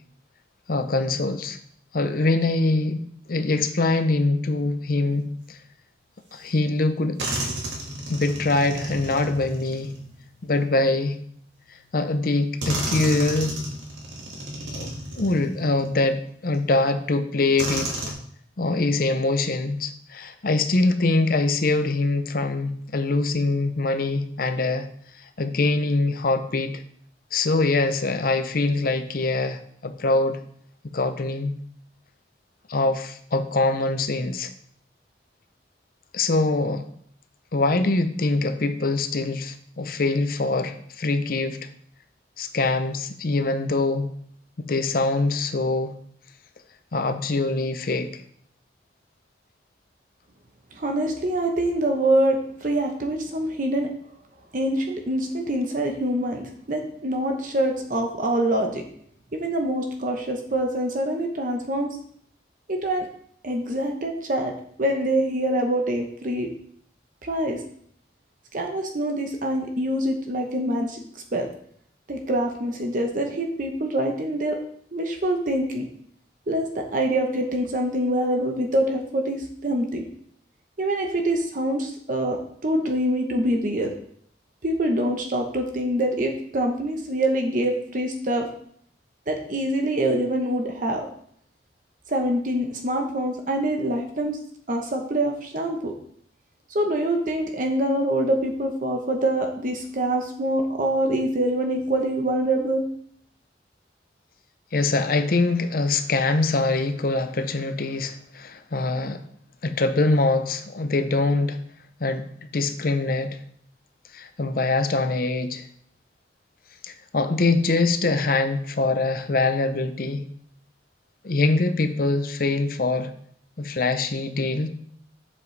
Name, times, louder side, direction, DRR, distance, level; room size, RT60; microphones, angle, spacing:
voice 1, 0.7-1.6 1.9-5.6 6.3-7.2 8.1-9.9 10.4-11.2 11.9-13.6 14.7-14.9 15.2-17.9 18.6-24.9 25.4-26.8 27.3-30.4 30.9-31.5 32.7-34.5 36.1-36.9 37.5-41.6 42.4-44.1 44.7-46.0 46.9-48.2 104.7-109.2 109.6-111.6 112.0-112.3 112.5-113.4 114.1-115.7 116.8-120.2 121.2-123.1 123.6-124.7, left 2 dB, 55° left, 9 dB, 0.7 m, -23 dB
sound 1, 6.5-6.6 7.2-10.8 11.8-11.9 12.6-15.9 16.5-16.6 17.6-18.1, right 1 dB, 80° right, 1.7 m, -32 dB
voice 2, 50.7-53.9 54.5-58.8 59.3-61.9 62.7-63.1 63.4-64.5 64.8-66.5 67.2-67.6 68.5-71.5 72.1-74.6 74.9-75.9 76.5-80.0 80.8-83.9 84.6-88.5 89.3-91.1 92.1-94.4 94.7-95.9 96.7-102.9, right 1 dB, 45° right, 3 dB, 0.9 m, -25 dB
7.5 x 7.1 x 3.3 m, 0.64 s
head